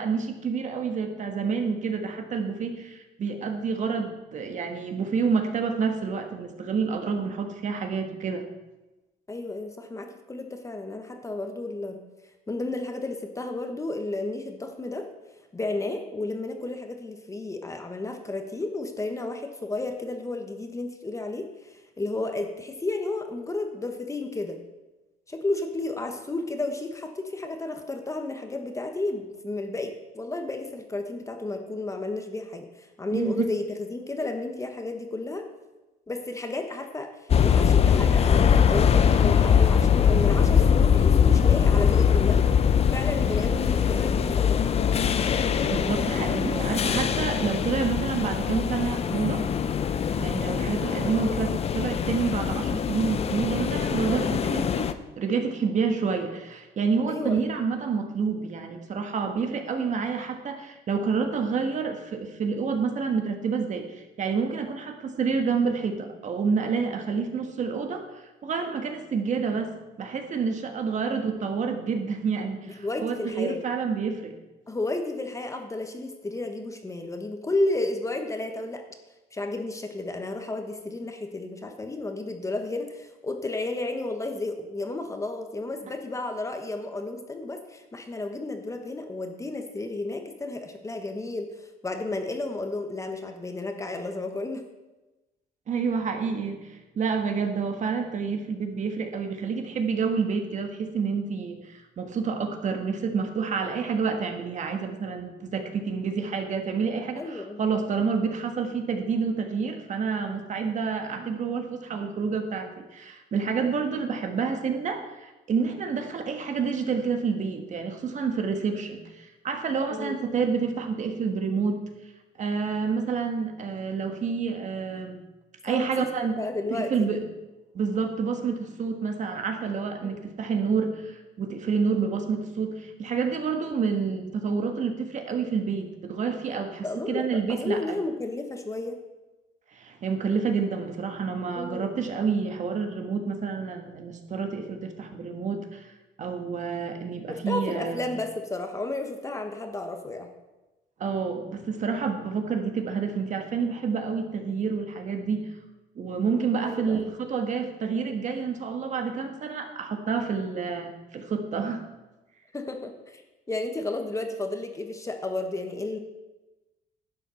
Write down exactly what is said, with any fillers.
مش الكبير قوي زي بتاع زمان وكده، ده حتى البوفيه بيقضي غرض، يعني بوفيه ومكتبة في نفس الوقت، بنستغل الأدراج وبنحط فيها حاجات وكده. ايوه ايوه صح، معاكي في كل ده فعلا. انا حتى برضو ال... من ضمن الحاجات اللي سبتها برضو ال- النيش الضخم ده، بعناه ولمينا كل الحاجات اللي فيه، ع- عملناها في كراتين، واشترينا واحد صغير كده اللي هو الجديد اللي انت بتقولي عليه، اللي هو تحسيه يعني هو مجرد ضرفتين كده، شكله شكلي عسول كده وشيك. حطيت فيه حاجات انا اخترتها من الحاجات بتاعتي، من الباقي والله الباقي لسه في الكراتين بتاعته مركون، ما عملناش بيها حاجه. عاملين اوضه زي تخزين كده لمين فيها الحاجات دي كلها. بس الحاجات عارفه، العفش بتاعها القديم او القديم او او العفش اللي كان من عشر سنين تحسه مش لايق على ذوقك دلوقتي. فعلا البني ادم ممكن يتغير في ثانيه. بالظبط حقيقي. عارفة حتى لو طلع مثلا بعد كام سنة موضة، يعني لو الحاجات القديمة طلعت طلعت تاني بعد عشر سنين موضة مثلا، دلوقتي رجعتي تحبيها شوية. يعني هو ايوه التغيير عامة مطلوب، يعني بصراحة بيفرق قوي معايا. حتى لو قررت أغير في, في الأوض مثلا مترتبة ازاي، يعني ممكن أكون حاطة السرير جنب الحيطة أو منقلاه أخليه في نص الأوضة وغير مكان السجادة، بس بحس إن الشقة اتغيرت واتطورت جدا يعني. دي هو هوايتي في التغيير الحياه. فعلا بيفرق. هوايتي في الحياه افضل اشيل السرير اجيبه شمال واجيبه كل اسبوعين ثلاثه، اقول لا مش عاجبني الشكل ده، انا هروح اودي السرير ناحيه اللي مش عارفه مين، واجيب الدولاب هنا. اوضه العيال يا عيني والله زهقوا، يا ماما خلاص يا ماما اثبتي بقى على رايي يا ماما، اقول لهم استنوا بس، ما احنا لو جبنا الدولاب هنا وودينا السرير هناك استنى هيبقى شكلها جميل، وبعدين ما انقلهم اقول لهم لا مش عاجباني نرجع يلا زي ما كنا. ايوه حقيقي. لا بجد هو فعلا التغيير في البيت بيفرق قوي، بيخليكي تحبي جو البيت كده وتحسي ان انتي مبسوطه اكتر ونفسك مفتوحه على اي حاجه بقى تعمليها. عايزه مثلا تذاكري، تنجزي حاجه، تعملي اي حاجه، ايوه خلاص طالما البيت حصل فيه تجديد وتغيير فانا مستعده اعتبره هو الفسحه والخروجه بتاعتي. من الحاجات برضو اللي بحبها سنه ان احنا ندخل اي حاجه ديجيتال كده في البيت، يعني خصوصا في الريسبشن. عارفه اللي هو مثلا مم. ستاير بتفتح وتقفل بريموت، آه مثلا آه لو في آه اي ساوند حاجه سيستم مثلا بقى تقفل دلوقتي. ب... بالظبط بصمه الصوت مثلا. عارفه اللي هو انك تفتحي النور وتقفلي النور ببصمه الصوت. الحاجات دي برضو من التطورات اللي بتفرق قوي في البيت، بتغير فيه او بس تحسسيه اظن، كده ان البيت اظن انها لا. مكلفه شويه. هي مكلفه جدا بصراحه، انا ما مم. جربتش قوي حوار الريموت مثلا، ان إن الستاره تقفل وتفتح بريموت، او آه، ان يبقى شفتها في فيه. الافلام بس بصراحه عمري ما شفتها عند حد اعرفه يعني. اه بس الصراحه بفكر دي تبقى هدف. انتي عارفاني بحب قوي التغيير والحاجات دي، وممكن بقى في ايوه الخطوة الجاية، في التغيير الجاي إن شاء الله بعد كام سنة أحطها في ال- في الخطة. يعني انت خلاص دلوقتي فاضل لك ايه في الشقه برضه؟ يعني ايه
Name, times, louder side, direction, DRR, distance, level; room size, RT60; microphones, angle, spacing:
voice 1, 0.0-8.4 33.1-33.5 45.7-49.5 50.2-54.9 55.2-69.7 70.0-74.3 95.7-121.8 122.4-125.2 125.6-126.4 126.7-127.2 127.7-138.0 139.7-145.9 146.2-148.1 151.0-155.5 155.9-161.8, right 5 dB, 45° right, 5 dB, 1.5 m, -28 dB
voice 2, 9.3-12.0 12.5-15.1 15.5-24.6 25.3-35.5 36.1-42.4 42.7-44.6 57.1-57.5 72.6-73.7 74.7-78.8 79.3-94.6 107.2-107.7 119.9-120.2 125.6-127.1 130.1-130.2 136.8-139.0 141.5-141.9 147.3-150.3 156.6-157.1 162.5-163.2 163.5-166.0, left 2 dB, 20° left, 5 dB, 1.2 m, -32 dB
sound 1, 37.3-54.9, left 7 dB, 35° left, 0.6 m, -22 dB
11.0 x 7.7 x 5.7 m, 1.1 s
cardioid pair, 110°, 17 cm